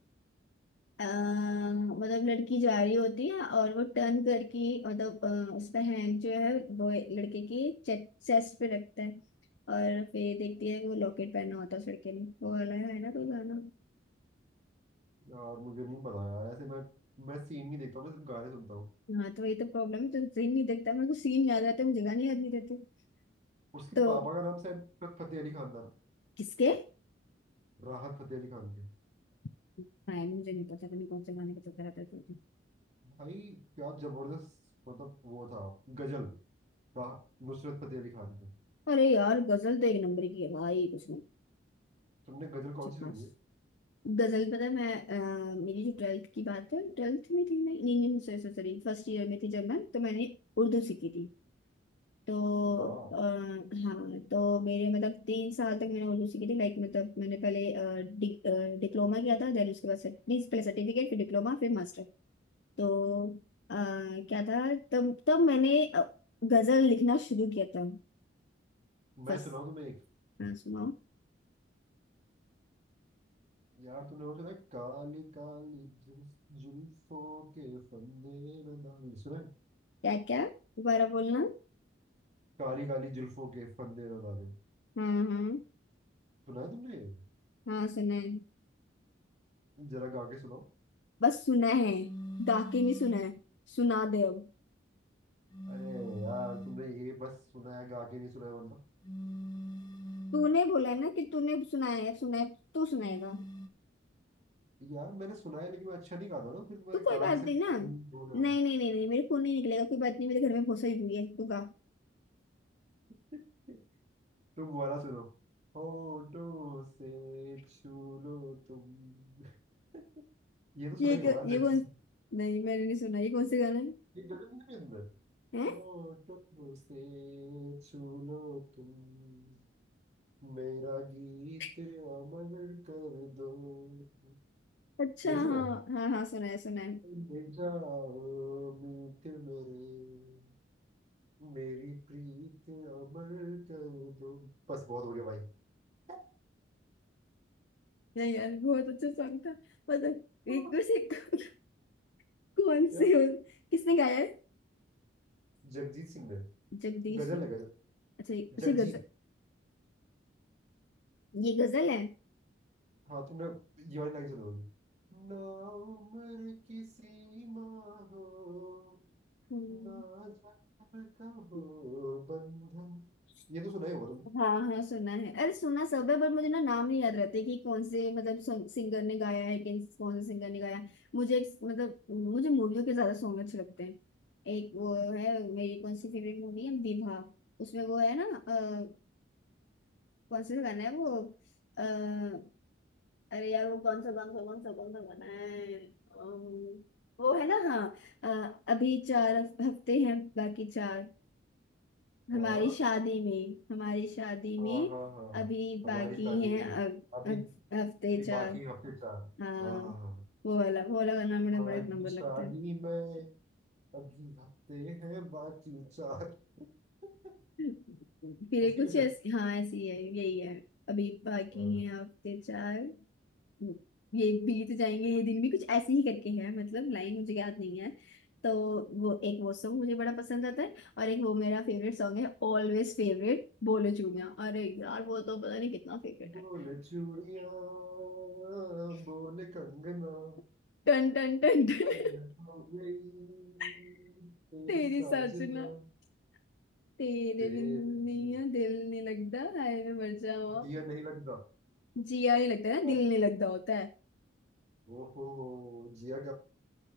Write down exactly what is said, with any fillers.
अ, मतलब लड़की जा रही होती है और वो टर्न करके, मतलब अ, उसका हैंड जो है वो लड़के की चेस्ट पे रखता है, और फिर देखती है कि वो लॉकेट पहना होता है उस लड़के ने। वो वाला है ना कोई गाना। यार मुझे नहीं पता यार, ऐसे मैं मैं सीन नहीं देखता हूँ, मैं सिर्फ गाने सुनता हूँ। हाँ तो वही तो प्रॉब्लम है, तो सीन नहीं देखता, मेरे को सीन याद रहता है, मुझे गाने याद नहीं रहते। उसके तो पापा का नाम शायद फतेह अली खान था। किसके? राहत फतेह अली खान के। हाँ मुझे नहीं पता, कभी कौन से गाने का चलता रहता है तो। भाई क्या जबरदस्त, मतलब वो था गजल। राह नुसरत फतेह अली खान के। अरे यार गजल तो एक नंबर की है भाई, कुछ नहीं। तुमने गजल कौन सी सुनी झकास। है? गजल पता है मैं, अ, मेरी जो ट्वेल्थ की बात है, ट्वेल्थ में थी मैं, नहीं नहीं सॉरी सॉरी फर्स्ट ईयर में थी जब मैं, तो मैंने उर्दू सीखी थी। तो वाह। आ, हाँ तो मेरे मतलब तीन साल तक मैंने उर्दू सीखी थी, लाइक मतलब मैंने पहले अ, डि, अ, डिप्लोमा किया था, देन उसके बाद सर्ट- नहीं पहले सर्टिफिकेट, फिर डिप्लोमा, फिर मास्टर। तो अ, क्या था, तब तब मैंने अ, गजल लिखना शुरू किया था। मैं फर्स्ट। सुनाऊँ तुम्हें एक? हाँ सुनाओ। यार तुमने वो सुना है, काली काली जुल्फ- जुल्फों के फंदे में दाग, सुना है? क्या क्या, दोबारा बोलना। काली काली जुल्फों के फंदे न डाले। हाँ हाँ। सुना है तुमने ये? हाँ सुना है। जरा गा के सुनाओ। बस सुना है, गा के नहीं सुना है, सुना दे अब। अरे यार तुमने ये बस सुना है, गा के नहीं सुना है मतलब? तूने बोला है ना कि तूने सुनाया है, सुना है, तू सुनाएगा। यार मैंने सुना है लेकिन मैं अच्छा नहीं गाता ना, फिर तो मेरे कोई कान बात से नहीं ना, खून दो रहा है। नहीं नहीं नहीं नहीं, मेरे को नहीं निकलेगा, कोई बात नहीं, मेरे घर में बहुत सारी हुई है, तू गा। तुम वाला सुनो। होठों से छू लो तुम। ये तो सुना ये ही क- होगा ये कौन, लिरिक्स। नहीं मैंने नहीं सुना, ये कौन से गाना है? ये गजल नहीं है अंदर। हैं? होठों से छू लो तुम, मेरा गीत अमर कर दो। अच्छा ये नहीं सुना? हाँ हाँ हाँ, सुना है सुना है। ले जाओ मीत मेरे, मेरी प्रीत अमर कर दो। बस बहुत हो गया भाई। नहीं यार बहुत अच्छा सॉन्ग था, मतलब एक बार से कौन क्या? से हो, किसने गाया है? जगजीत सिंह ने। जगदीश गजल सिंह। है गजल। अच्छा ये- अच्छा गजल, जगजीत। ये गजल है। हाँ तुमने ये वाली लाइन सुनी होगी। ना उम्र की सीमा हो, ना हम्म, जान का हो बंधन। ये तो सुना ही होगा तुमने। हाँ हाँ सुना है, अरे सुना सब है, पर मुझे ना नाम नहीं याद रहते कि कौन से मतलब सिंगर ने गाया है, कि कौन से सिंगर ने गाया है। मुझे एक मतलब मुझे मूवियों के ज्यादा सॉन्ग अच्छे लगते हैं। एक वो है मेरी कौन सी फेवरेट मूवी है, विवाह। उसमें वो है ना, अ, कौन सा गाना है वो, आ, अरे यार वो कौन सा कौन सा कौन सा कौन सा गाना है, अम, वो है ना, हाँ, अ, अभी चार हफ्ते हैं बाकी चार, हमारी हाँ शादी में, हमारी शादी हाँ में हाँ हाँ हाँ। अभी हमारी बाकी शादी हैं में अ- अभी अ- हफ्ते अभी चार। बाकी हफ्ते चार। हाँ हाँ हाँ हाँ। वो वाला वो वाला गाना मुझे बड़ा एक हमारी नंबर लगता है। शादी में अभी हफ्ते हैं बाकी चार। फिर एक ऐसे कुछ कैसे? ऐसी, हाँ ऐसी है, यही है, अभी बाकी हाँ। हैं हफ्ते चार, ये बीत जाएंगे ये दिन भी, कुछ ऐसे ही करके है, मतलब लाइन मुझे याद नहीं है। तो वो एक वो सॉन्ग मुझे बड़ा पसंद आता है, और एक वो मेरा फेवरेट सॉन्ग है, ऑलवेज फेवरेट, बोलो चूड़ियां, अरे यार वो तो पता नहीं कितना फेवरेट है। बोले चूड़ियां, बोले Kangana, ton ton ton ton. मैं हो गई तेरी तेरी साजना, साजना, तेरे बिन तेरे दुनिया दिल नहीं लगता, हाय मैं मर जाऊं। दिया नहीं लगता। जिया नहीं लगता है ना, दिल नहीं लगता होता है। ओहो, जिया क्या?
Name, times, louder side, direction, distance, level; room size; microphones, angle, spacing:
voice 1, 1.0-9.2 9.7-13.7 19.1-22.8 24.0-24.2 26.4-26.9 29.8-32.4 38.9-41.2 43.0-43.1 44.0-51.3 52.3-62.1 62.8-63.4 63.7-66.1 66.4-68.0 69.3-69.4 70.4-70.9 80.0-81.5 85.0-85.6 87.7-88.4 91.2-92.1 92.4-93.4 93.7-94.5 100.3-103.4 106.9-108.0 108.3-111.7 121.0-121.8 122.3-124.0 125.5-125.8 131.6-131.7 135.0-137.0 148.2-149.6 149.9-150.2 150.5-151.5 152.6-153.4 153.7-154.4 156.7-157.5 158.2-158.9 161.3-162.1 169.5-170.0 171.5-171.7 174.3-184.0 184.5-187.3 187.6-188.9 190.3-191.3 191.8-192.5 193.3-196.8 197.2-201.1 202.3-204.9 205.3-207.5 207.7-208.6 209.4-209.9 210.4-212.5 217.6-218.0 218.2-220.6 220.9-222.9 223.6-223.8 224.1-236.3 240.9-242.2 243.6-243.8 244.7-245.7 247.0-250.7 252.0-253.9, left 4 dB, 70° left, 0.6 m, -31 dB
voice 2, 15.2-16.9 17.2-18.9 23.7-25.9 27.8-28.9 33.0-34.5 34.9-36.4 36.9-38.5 42.3-43.3 52.7-53.1 69.2-70.0 73.8-79.5 82.6-84.5 86.5-87.2 89.8-90.6 95.7-98.8 104.8-107.4 107.8-108.5 113.3-113.4 113.7-113.8 114.6-115.3 115.7-119.6 119.9-120.0 120.7-121.7 124.1-125.1 125.7-129.6 130.4-134.4 135.2-135.7 137.0-140.5 141.4-145.5 146.1-146.2 150.5-150.7 152.9-153.1 155.6-156.5 157.1-157.7 158.5-159.0 163.1-164.7 165.1-169.0 169.7-170.5 170.9-173.2 173.5-174.3 202.3-202.7 204.6-205.5 205.8-206.7 207.1-207.5 208.1-209.3 209.6-210.2 211.5-213.3 213.9-216.3 216.6-216.7 217.0-217.1 218.6-219.1 221.5-221.8 236.2-240.4 241.9-245.9 247.4-248.4 250.6-251.5 252.8-252.9 254.9-256.3, equal, 35° right, 2.8 m, -42 dB
sound 1, 92.0-93.4 95.5-96.9 99.0-100.6 103.0-103.7, equal, 20° left, 0.9 m, -42 dB
13.0 x 7.7 x 3.4 m
head